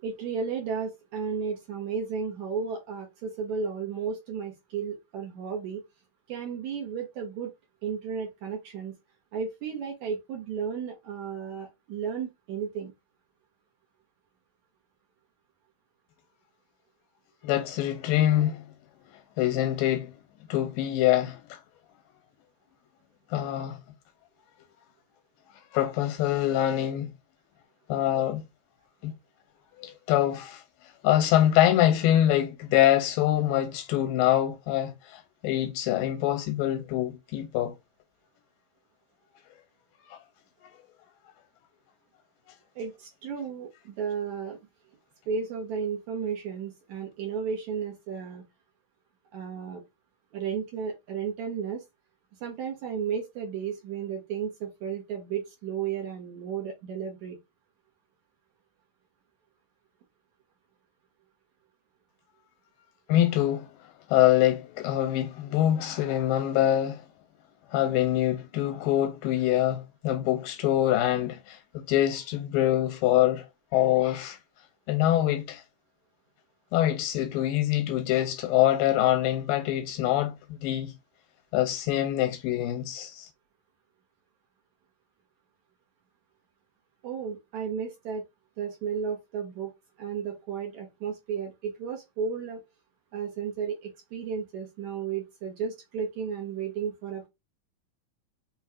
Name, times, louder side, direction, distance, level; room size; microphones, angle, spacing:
voice 1, 0.0-5.8 6.3-7.5 7.8-8.9 9.3-12.9 42.8-44.6 45.3-48.4 49.3-49.8 50.3-51.8 52.4-57.4 87.0-88.2 88.6-92.6 93.1-97.3, right 6 dB, 65° right, 2.0 m, -33 dB
voice 2, 17.4-18.7 19.4-20.1 20.5-21.6 23.3-23.8 25.7-27.1 27.9-28.4 29.0-29.1 29.8-30.6 31.0-37.7 40.1-40.2 63.1-63.7 64.1-67.1 67.7-74.4 74.9-75.6 76.7-80.3 80.6-80.9 81.5-83.3, left 13 dB, 85° left, 2.4 m, -25 dB
5.6 x 3.0 x 2.4 m
omnidirectional pair, 4.2 m